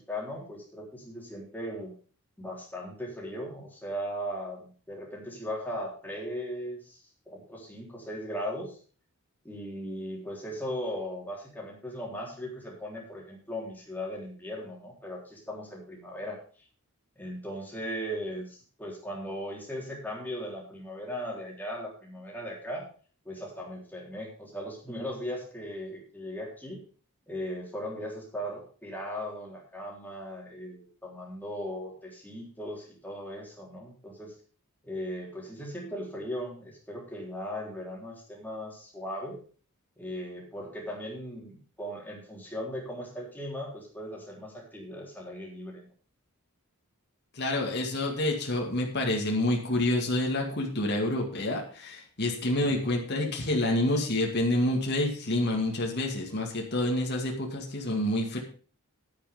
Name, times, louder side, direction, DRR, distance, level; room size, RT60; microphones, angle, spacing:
voice 1, 0.0-1.9 2.4-7.0 7.3-8.8 9.4-16.4 17.2-22.8 23.3-26.8 27.3-34.3 34.8-39.4 40.0-45.9 52.6-52.8, equal, 10° left, -2 dB, 3.6 m, -38 dB
voice 2, 47.4-58.4, left 1 dB, 50° left, 0 dB, 2.2 m, -28 dB
10.5 x 8.8 x 5.2 m, 0.41 s
head